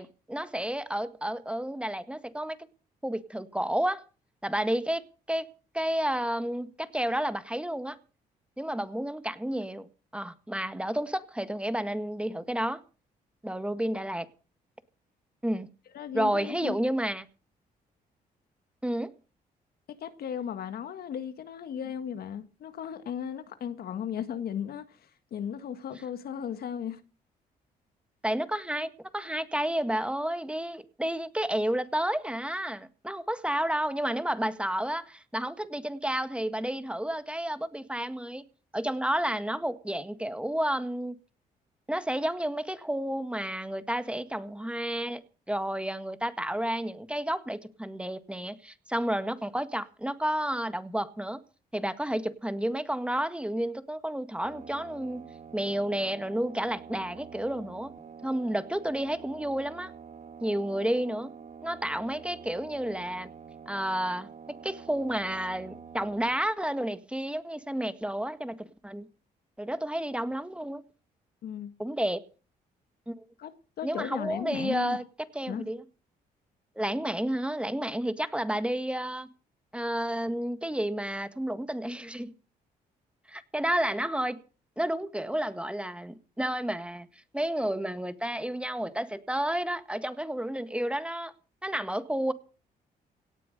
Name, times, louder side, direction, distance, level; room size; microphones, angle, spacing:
voice 1, 0.0-2.7 3.0-4.0 4.4-5.5 5.7-8.0 8.6-9.9 10.1-12.8 13.4-14.3 15.4-15.7 16.1-17.3 18.8-19.1 28.2-38.4 38.7-41.2 41.9-45.2 45.5-51.4 51.7-55.2 55.5-57.9 58.2-59.9 60.4-61.3 61.6-63.3 63.7-69.1 69.6-70.8 71.8-72.2 73.1-73.2 73.8-75.0 75.4-75.8 76.8-79.3 79.7-82.3 83.3-84.4 84.8-87.1 87.3-91.3 91.6-92.3, right 1 dB, 5° right, 1.7 m, -31 dB
voice 2, 15.9-16.8 20.0-27.0 71.4-71.7 73.4-75.0 75.5-75.7, left 8 dB, 70° left, 1.7 m, -36 dB
sound 1, 54.4-66.3, right 6 dB, 45° right, 2.0 m, -47 dB
17.5 x 9.3 x 6.5 m
cardioid pair, 75°, 17 cm